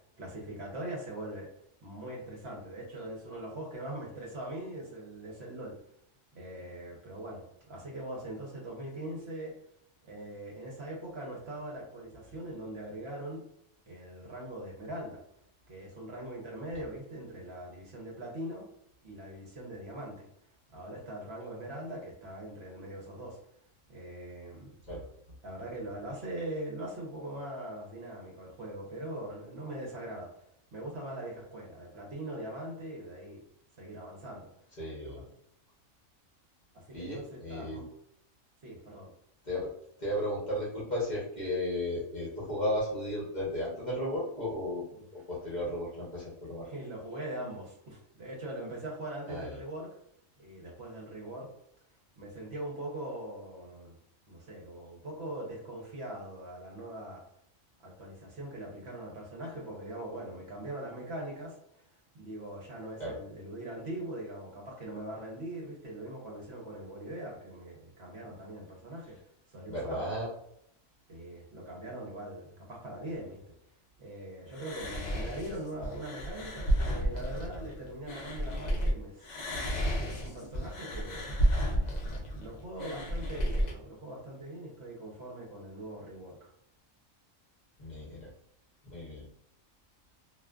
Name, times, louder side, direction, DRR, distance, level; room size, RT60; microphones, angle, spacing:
voice 1, 0.2-1.5 1.8-5.8 6.3-9.6 10.0-13.4 13.9-15.2 15.7-18.7 19.0-20.3 20.7-23.4 23.9-24.8 25.4-30.3 30.7-33.4 33.8-34.5 35.0-35.2 36.7-37.9 38.6-39.1 46.7-50.0 50.4-51.5 52.2-53.9 54.3-57.2 57.8-61.6 62.1-69.2 69.5-70.1 71.1-73.4 74.0-79.3 79.7-81.3 82.3-86.5, right 1 dB, 60° right, -2 dB, 0.9 m, -41 dB
voice 2, 34.8-35.2 36.9-37.8 39.4-39.7 40.0-44.8 45.1-46.7 49.3-49.5 63.0-63.2 69.7-70.3 87.8-88.3 88.8-89.3, left 1 dB, 40° left, -6 dB, 0.8 m, -34 dB
sound 1, 74.5-78.9 79.2-83.7, equal, 65° left, 0.4 m, -32 dB
2.4 x 2.3 x 2.2 m, 0.75 s
omnidirectional pair, 1.4 m